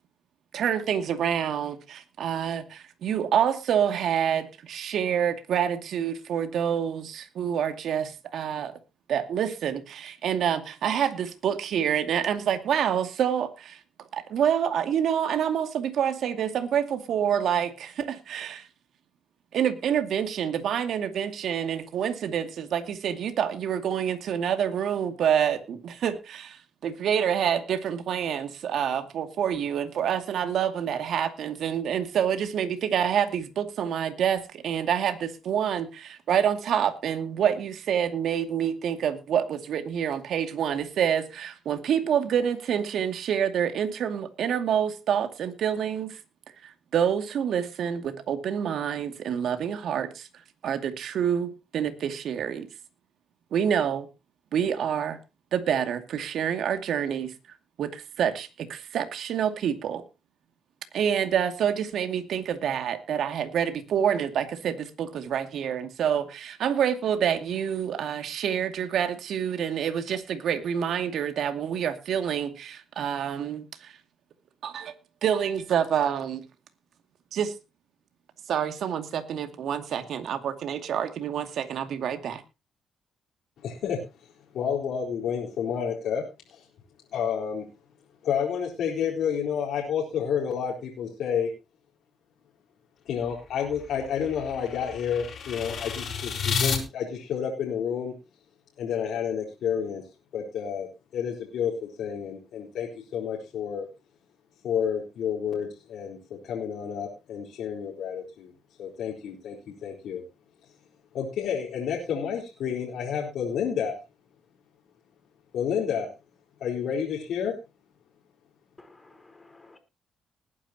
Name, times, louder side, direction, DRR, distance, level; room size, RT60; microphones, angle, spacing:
voice 1, 0.5-8.8 9.1-13.8 14.1-18.7 19.5-46.2 46.6-50.3 50.6-52.7 53.5-54.1 54.5-55.2 55.5-57.3 57.8-60.0 60.9-74.0 74.6-74.9 75.2-76.4 77.3-77.5 78.5-82.4, right 8 dB, 70° right, 8 dB, 2.4 m, -27 dB
voice 2, 83.6-84.0 84.5-86.6 87.1-87.6 88.2-91.5 93.1-98.1 98.8-100.0 100.3-100.9 101.1-103.9 104.6-108.5 108.8-109.6 109.8-110.2 111.1-114.0 115.5-116.1 116.6-117.5, left 7 dB, 75° left, -2 dB, 4.3 m, -30 dB
sound 1, 93.2-96.8, left 6 dB, 55° left, 4.7 m, -32 dB
voice 3, 118.8-119.8, left 2 dB, 15° left, 7 dB, 4.1 m, -54 dB
20.0 x 9.8 x 2.9 m, 0.28 s
cardioid pair, 90°, 0 cm